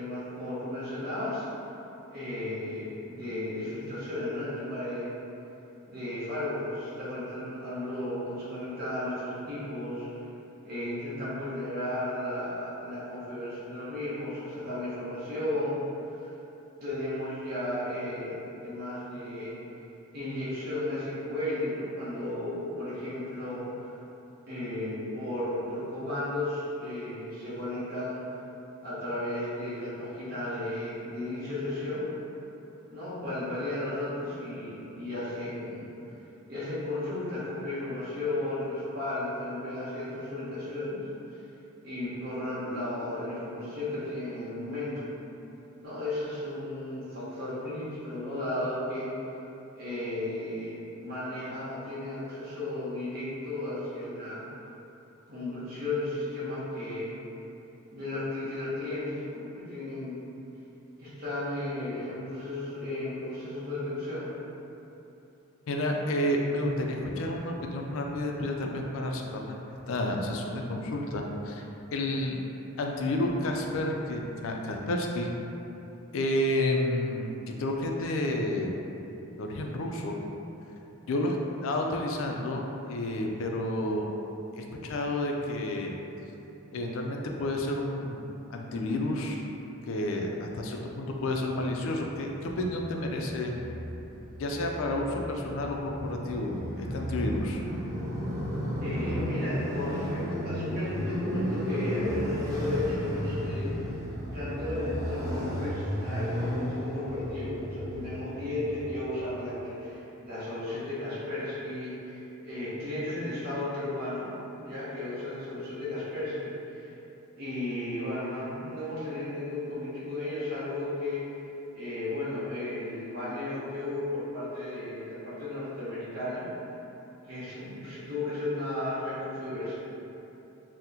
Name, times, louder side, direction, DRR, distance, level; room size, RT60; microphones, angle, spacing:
voice 1, 0.0-1.4 2.1-5.1 5.9-10.1 10.6-15.8 16.1-16.3 16.8-19.6 20.1-23.9 24.5-28.4 28.8-32.0 32.9-35.9 36.5-41.0 41.8-45.0 45.8-49.1 49.7-54.4 55.3-57.2 57.9-60.2 61.0-64.3 98.8-103.7 104.3-114.3 114.5-116.9 117.4-121.4 121.7-126.5 127.3-129.8, left 1 dB, 45° right, -11 dB, 0.7 m, -34 dB
voice 2, 65.7-69.6 69.9-71.7 71.9-72.4 72.8-75.3 76.1-78.7 79.4-80.2 81.1-81.4 81.6-84.1 84.5-85.9 86.7-89.4 89.9-93.5 94.4-97.6, left 1 dB, 65° left, 1 dB, 0.3 m, -30 dB
Motorcycle, 91.4-109.4, equal, 15° right, 0.5 m, -34 dB
2.8 x 2.0 x 3.6 m, 2.9 s
head